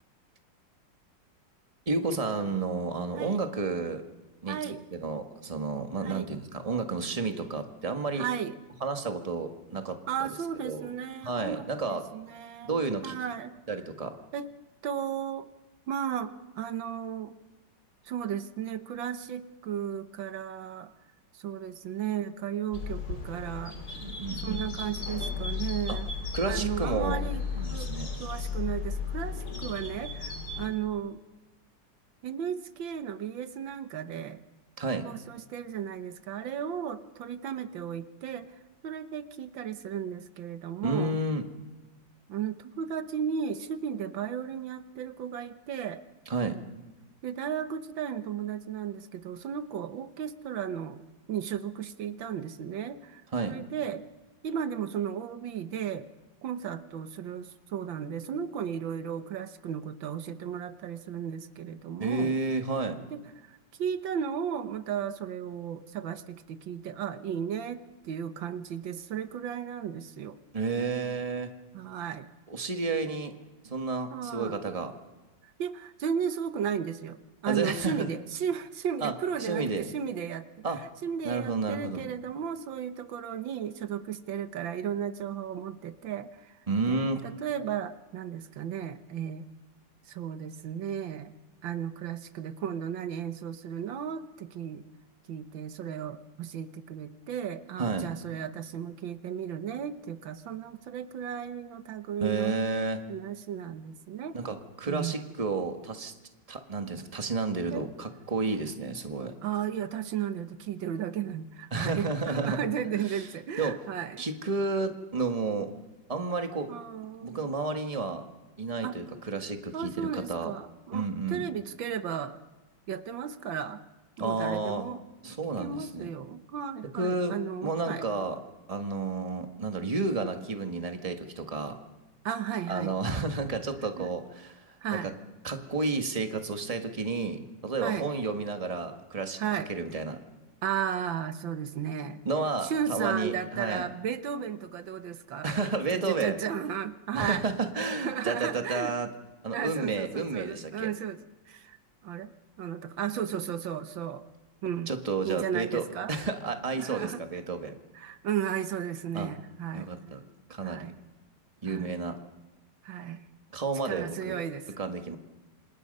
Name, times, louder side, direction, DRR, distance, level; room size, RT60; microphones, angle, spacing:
voice 1, 1.8-4.0 4.4-8.2 8.8-10.0 10.6-10.9 11.2-12.0 12.6-13.1 13.7-14.2 24.0-24.6 25.9-26.0 26.3-27.2 27.5-28.1 34.8-35.1 40.8-41.4 46.3-46.6 53.3-53.5 62.0-63.0 70.5-71.5 72.5-73.3 73.6-74.9 77.4-78.1 79.0-79.1 79.4-79.9 80.6-80.8 81.2-82.1 86.7-87.2 97.8-98.1 102.2-103.0 104.3-106.1 106.5-109.3 111.7-112.6 113.1-113.2 113.6-113.7 114.2-115.7 116.1-116.7 117.2-118.2 118.6-120.5 120.9-121.4 124.2-124.9 125.2-126.1 126.9-127.4 127.6-128.4 128.7-131.8 132.7-135.1 135.4-140.2 142.2-143.9 145.4-146.4 147.1-149.1 149.4-150.9 154.9-157.7 159.1-159.3 159.7-160.2 160.5-160.9 161.6-162.1 163.5-164.4 164.8-165.2, right 3 dB, 20° right, 6 dB, 1.6 m, -31 dB
voice 2, 4.5-4.8 6.0-6.3 8.1-8.6 10.1-13.6 14.3-14.5 14.8-15.5 15.9-17.3 18.1-20.9 21.3-23.8 24.4-26.1 26.4-27.4 27.7-27.9 28.2-31.2 32.2-34.4 35.0-38.5 38.8-41.2 42.3-46.0 47.2-54.0 54.4-56.1 56.4-62.4 63.1-70.4 71.7-72.3 74.1-74.5 75.6-80.4 81.0-86.6 86.8-89.5 90.1-91.3 91.6-94.8 95.3-102.6 103.1-104.4 104.9-105.2 107.7-107.8 109.4-114.2 116.7-117.5 118.8-119.0 119.7-122.4 122.9-123.8 124.2-125.0 125.6-128.0 132.3-132.9 133.9-134.1 134.8-135.1 137.8-138.1 139.4-139.7 140.6-142.2 142.6-145.5 145.9-147.4 148.0-148.9 149.5-151.2 151.5-151.8 152.0-152.3 152.6-154.2 154.6-154.9 155.2-156.1 156.8-157.2 157.9-159.9 160.6-161.0 161.7-161.9 162.8-163.2 163.9-164.7, right 8 dB, 85° right, 11 dB, 1.8 m, -34 dB
sound 1, 22.7-30.7, left 5 dB, 55° left, 4.1 m, -34 dB
27.5 x 27.0 x 5.4 m, 1.1 s
omnidirectional pair, 2.0 m